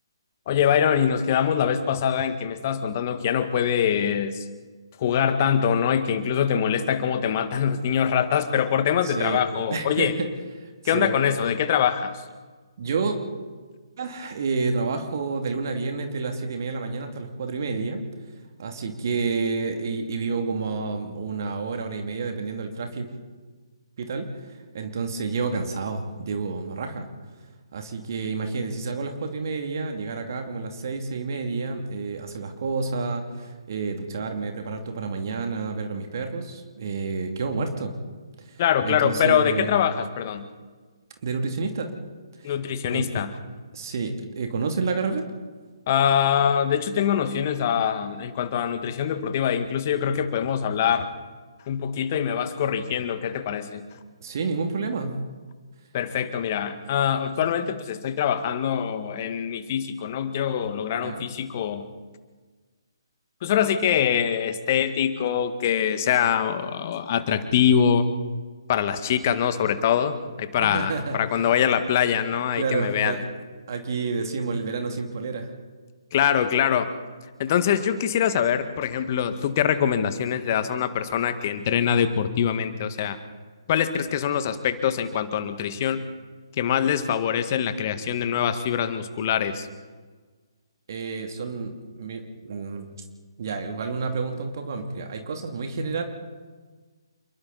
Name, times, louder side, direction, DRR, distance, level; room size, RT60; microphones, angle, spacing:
voice 1, 0.5-4.5 5.0-10.1 10.9-12.1 38.6-40.4 42.4-43.3 45.9-51.1 51.7-53.8 55.9-61.9 63.4-68.1 68.7-73.2 76.1-76.9 77.4-83.2 83.7-86.1 86.6-89.7, left 8 dB, 35° left, 10 dB, 1.8 m, -24 dB
voice 2, 9.0-9.4 9.7-10.3 10.6-11.1 12.8-13.2 14.0-18.0 18.6-23.1 24.0-27.1 27.7-37.9 38.4-39.7 41.2-41.9 42.4-42.5 42.8-43.1 43.7-45.2 54.2-55.1 60.9-61.3 70.6-71.2 72.5-73.2 73.7-75.5 90.9-92.9 93.4-96.0, right 4 dB, 45° right, 4 dB, 2.6 m, -29 dB
28.5 x 22.0 x 4.2 m, 1.4 s
figure-of-eight pair, 135°, 3 cm